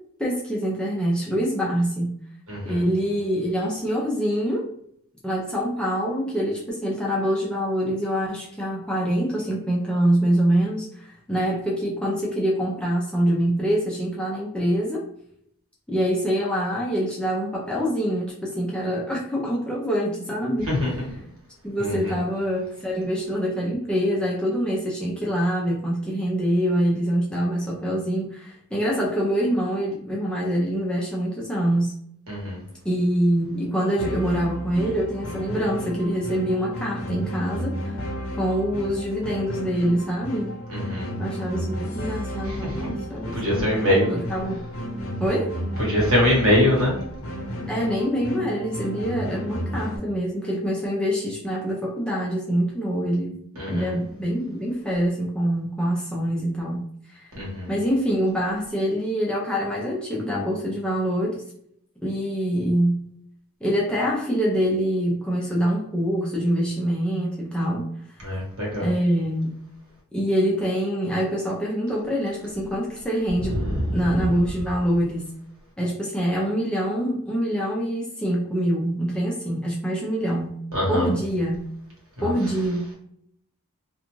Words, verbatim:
Pesquisa na internet, Luiz Barsi. Uhum. Ele, ele é um senhorzinho lá de São Paulo, que ele, tipo assim, ele tá na Bolsa de Valores, eu acho que há quarenta ou cinquenta anos, mais ou menos, na época que quando você queria comprar a ação de uma empresa, você tinha que ir lá na empresa, e aí você ia lá e ele te dava um papelzinho, tipo assim, que era o comprovante, sabe? Que você Uhum. tava, que você era investidor daquela empresa, aí todo mês você tinha que ir lá, ver quanto que rendeu, aí eles iam te dar mais papelzinho. É engraçado, porque o meu irmão, ele, meu irmão mais velho, ele investe há muitos anos. Uhum. E, e quando eu, eu morava com ele, eu tenho essa lembrança que ele recebia uma carta em casa com os dividendos dele, sabe? Eu Uhum. achava isso muito engraçado. Eu falava, nossa, olha Podia ser um só. e-mail, Ele né? ficava. Oi? Podia ser um e-mail, né? É, nem e-mail não era, ele recebia, era uma carta mesmo, porque ele começou a investir tipo, na época da faculdade, assim, muito novo. Ele, ele é Uhum. bem, bem fera, assim, com, com ações e tal. Uhum. Mas enfim, o Barsi, ele, ele é o cara mais antigo da Bolsa de Valores. E ele até a filha dele começou a dar um curso de investimento e tal. É, legal. E ele tem. Aí o pessoal perguntou pra ele, né, tipo assim, quanto que você rende na, na Bolsa de Valores? É tipo assim, é um milhão, um milhão e cinco mil, um trem assim, acho que mais de um milhão. Por Aham. dia. Por Nossa. dia.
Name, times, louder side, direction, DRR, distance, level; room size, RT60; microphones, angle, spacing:
voice 1, 0.2-2.2 2.6-4.7 5.2-15.0 15.9-21.0 21.6-31.9 32.8-37.9 38.4-40.5 41.2-43.6 44.1-44.6 45.2-45.6 47.7-53.4 53.7-57.3 57.7-61.4 62.0-63.0 63.6-67.9 68.8-69.5 70.1-73.6 73.9-75.3 75.8-80.6 80.9-81.6 82.2-82.9, equal, 5° left, -5 dB, 0.5 m, -25 dB
voice 2, 2.5-2.8 20.7-20.9 21.8-22.2 32.3-32.6 40.7-41.1 42.4-42.6 43.3-44.2 45.9-46.9 53.6-53.9 57.3-57.7 68.2-68.9 73.5-73.9 80.7-81.1 82.2-82.3, left 1 dB, 75° right, -3 dB, 1.2 m, -23 dB
sound 1, 34.0-50.0, equal, 75° left, 0.6 m, -32 dB
2.4 x 2.3 x 3.0 m, 0.68 s
head